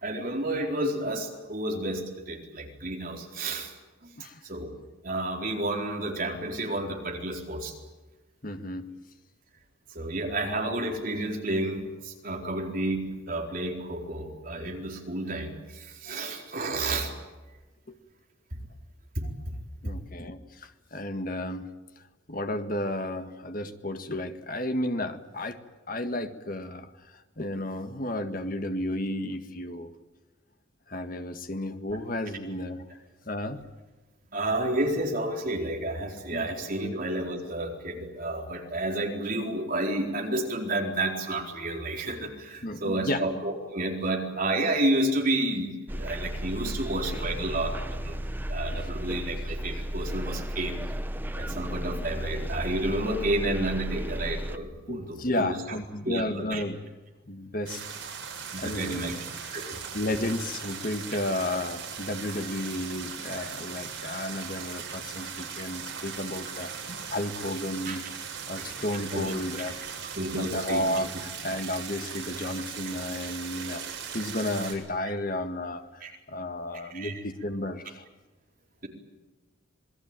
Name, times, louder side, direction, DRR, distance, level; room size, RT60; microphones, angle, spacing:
voice 1, 0.0-3.7 4.0-4.1 4.4-4.7 5.0-7.7 9.9-17.1 18.5-18.6 19.1-19.6 34.3-48.2 48.5-50.8 51.3-55.6 56.0-56.6 58.5-59.2 59.5-59.8 67.8-68.0 68.6-69.3 69.6-69.7 70.1-70.8 76.0-76.1 76.7-77.2, right 1 dB, 45° right, 1 dB, 4.3 m, -31 dB
voice 2, 8.4-8.9 17.9-18.0 19.8-21.7 22.3-25.6 25.9-29.9 30.9-33.0 33.3-33.6 36.3-36.5 36.8-37.0 42.6-43.2 54.9-56.8 57.3-57.8 58.6-59.2 59.9-68.1 68.5-69.8 70.3-78.1, left 1 dB, 40° left, 7 dB, 1.8 m, -33 dB
sound 1, 45.9-54.6, equal, 10° right, 0.9 m, -34 dB
sound 2, 57.7-74.7, right 7 dB, 65° right, 7.5 m, -39 dB
27.0 x 20.5 x 9.1 m, 1.2 s
head